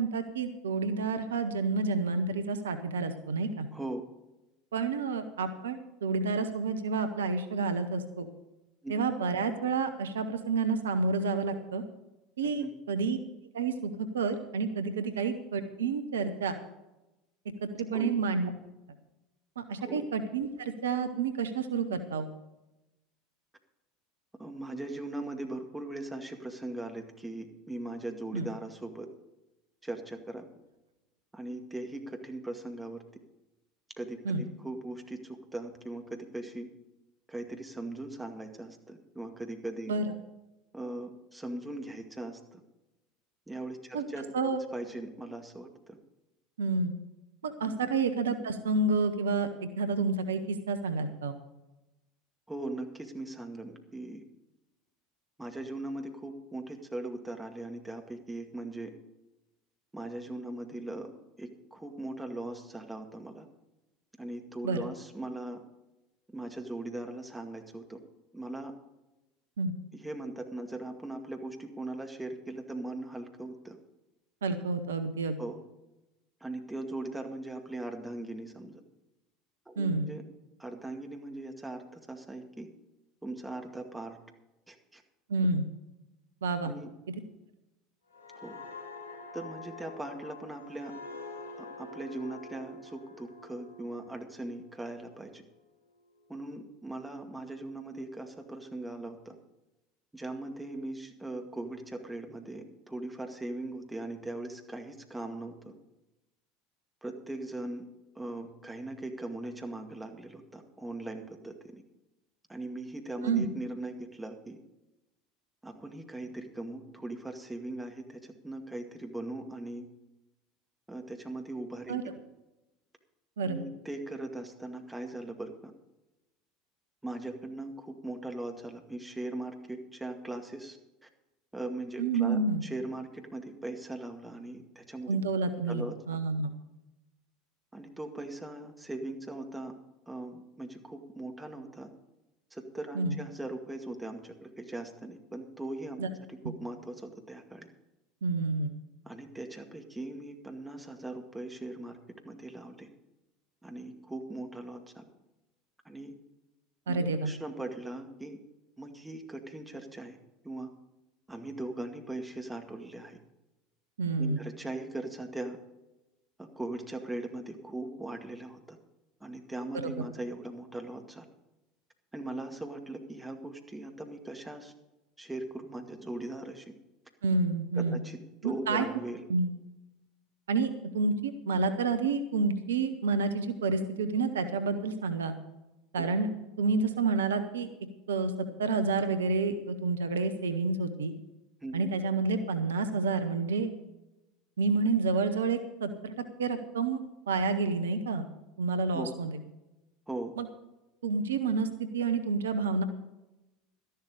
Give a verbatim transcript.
म्हणतात, की जोडीदार हा जन्म-जन्मांतरीचा साथीदार असतो, नाही का? हो. पण अ, आपण जोडीदारासोबत जेव्हा आपलं आयुष्य घालत असतो, हं, तेव्हा बऱ्याच वेळा अशा प्रसंगांना सामोरं जावं लागतं, हं, की हं. कधी काही सुखकर आणि कधी-कधी काही कठीण चर्चा एकत्रितपणे हो, मांडाव्या लागतात. मग अशा काही हो. कठीण चर्चा तुम्ही कशा सुरू करता हो? अ, माझ्या जीवनामध्ये भरपूर वेळेस असे प्रसंग आलेत, की मी माझ्या हं. जोडीदारासोबत चर्चा करावी आणि तेही कठीण प्रसंगावरती. कधी-कधी हं. खूप गोष्टी चुकतात किंवा कधी कशी काहीतरी समजून सांगायचं असतं किंवा कधी-कधी बरं. अ, समजून घ्यायचं असतं. यावेळी मग चर्चा असं झालीच पाहिजे मला असं वाटतं. हं. मग असा काही एखादा प्रसंग किंवा एखादा तुमचा काही किस्सा सांगाल का हो? हो, नक्कीच मी सांगेन, की माझ्या जीवनामध्ये खूप मोठे चढ-उतार आले आणि त्यापैकी एक म्हणजे माझ्या जीवनामधील अ, एक खूप मोठा लॉस झाला होता मला आणि तो बरं. लॉस मला माझ्या जोडीदाराला सांगायचं होतं. मला हं. हे म्हणतात ना, जर आपण आपल्या गोष्टी कोणाला शेअर केल्या तर मन हलकं होतं. हलकं होतं. अगदी, अगदी. हो. आणि तो जोडीदार म्हणजे आपली अर्धांगिनी समजा. आणि हं. म्हणजे अर्धांगिनी म्हणजे याचा अर्थच असा आहे, की तुमचा अर्धा पार्ट. हं. वाह! वाह! आणि किती सुंदर. हो. तर म्हणजे त्या पार्टला पण आपल्या अ, आपल्या जीवनातल्या सुख-दुःख किंवा अडचणी कळायला पाहिजे. म्हणून मला माझ्या जीवनामध्ये एक असा प्रसंग आला होता, ज्यामध्ये मी श अ, कोव्हिडच्या पिरियडमध्ये थोडीफार सेव्हिंग होती आणि त्यावेळेस काहीच काम नव्हतं. प्रत्येकजण अ, काही ना काही कमवण्याच्या मागे लागलेला होता ऑनलाईन पद्धतीने आणि मीही त्यामध्ये हं. एक निर्णय घेतला, की आपणही काहीतरी कमवू. थोडीफार सेव्हिंग आहे त्याच्यातनं काहीतरी बनवू आणि अ, त्याच्यामध्ये उभारी बरं, घेऊ. बरं. आणि ते करत असताना काय झालं बरं का, माझ्याकडनं खूप मोठा लॉस झाला. मी शेअर मार्केटच्या क्लासेस अ, म्हणजे हं, क्ला हं, हं. शेअर मार्केटमध्ये पैसा लावला आणि त्याच्यामध्ये खूप गुंतवला मोठा तुम्ही. लॉस झाला. हां, हां. आणि तो पैसा सेव्हिंगचा होता अ, म्हणजे खूप मोठा नव्हता. हं. सत्तर हजार-ऐंशी हजार होते आमच्याकडे, काही जास्त नाही. पण तोही आमच्यासाठी जास्त. खूप महत्त्वाचा होता त्या काळी. हं. आणि त्याच्यापैकी मी पन्नास हजार शेअर मार्केटमध्ये लावले आणि खूप मोठा लॉस झाला. आणि अरे मला देवा! प्रश्न पडला, की मग ही कठीण चर्चा आहे किंवा आम्ही दोघांनी पैसे साठवलेले आहेत आणि हं. घरच्याही गरजा त्या अ, कोव्हिडच्या पिरियडमध्ये खूप वाढलेल्या होत्या आणि त्यामध्ये बरोबर. माझा एवढा मोठा लॉस झाला. आणि मला असं वाटलं, की ह्या गोष्टी आता मी कशा शेअर करू माझ्या जोडीदाराशी? हं, हं. कदाचित मग तो काय केलं रागवेल. तुम्ही? आणि तुमची मला तर आधी तुमची मनाची जी परिस्थिती होती ना, त्याच्याबद्दल सांगा. हं, कारण तुम्ही जसं म्हणालात, की एक अ, सत्तर हजार वगैरे अ, तुमच्याकडे सेव्हिंग्ज होती हं, आणि त्याच्यामधले पन्नास हजार म्हणजे मी म्हणेन जवळ-जवळ एक सत्तर टक्के रक्कम वाया गेली नाही का, तुम्हाला हो, लॉसमध्ये. हो. मग तुमची मनस्थिती आणि तुमच्या भावना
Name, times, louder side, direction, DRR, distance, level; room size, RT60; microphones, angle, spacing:
voice 1, 0.0-3.7 4.7-8.3 8.9-11.8 12.4-13.2 13.5-16.6 17.6-18.5 19.6-22.3 28.3-28.4 34.2-34.4 39.9-40.1 43.9-44.0 44.3-44.6 46.6-46.9 47.4-51.4 64.6-64.8 69.6-69.7 74.4-75.4 79.8-80.1 85.3-85.6 86.4-86.7 113.2-113.4 121.9-122.0 123.4-123.6 132.0-132.6 135.1-136.5 142.9-143.2 146.0-146.1 146.4-146.5 148.2-148.7 156.9-157.3 164.0-164.4 169.8-169.9 177.2-178.0 178.4-178.8 179.3-179.5 180.5-185.4 185.9-186.3 186.6-187.7 188.1-191.1 191.7-193.7 194.6-196.1 196.4-198.3 198.6-199.3 200.4-200.5 201.0-202.8, right 4 dB, 75° right, 10 dB, 0.9 m, -29 dB
voice 2, 3.7-4.0 8.8-8.9 12.4-12.7 17.9-18.1 19.8-20.0 24.4-29.1 29.8-30.5 31.3-33.0 34.0-36.7 37.3-39.9 40.7-42.6 43.5-46.0 47.6-47.9 52.5-54.2 55.4-58.9 59.9-61.1 61.4-63.5 64.2-65.6 66.3-68.0 68.3-68.7 69.9-73.8 75.4-75.6 76.4-78.8 79.7-80.2 80.6-82.7 83.2-84.2 84.7-85.0 85.4-85.5 86.6-86.9 88.4-88.6 89.3-90.9 91.6-95.4 96.3-99.4 100.1-105.7 107.0-107.9 108.2-111.8 112.5-114.6 115.6-119.9 120.9-122.2 123.4-125.7 127.0-130.8 131.0-131.1 131.5-135.2 135.7-136.2 137.7-139.7 140.1-141.9 142.5-146.0 146.3-147.7 149.1-152.0 152.2-152.9 153.6-155.0 155.8-156.1 156.9-158.4 158.8-160.2 160.4-160.7 161.3-163.2 164.2-165.6 166.4-168.8 169.2-171.3 172.1-174.7 175.2-176.7 177.8-179.2 186.0-186.1 191.6-191.9 198.9-199.1 200.1-200.3, right 2 dB, 10° right, 4 dB, 2.1 m, -40 dB
sound 1, 88.1-95.6 96.0-96.2, left 3 dB, 65° left, 2.7 m, -46 dB
13.0 x 11.5 x 4.9 m, 0.98 s
figure-of-eight pair, 70°, 0 cm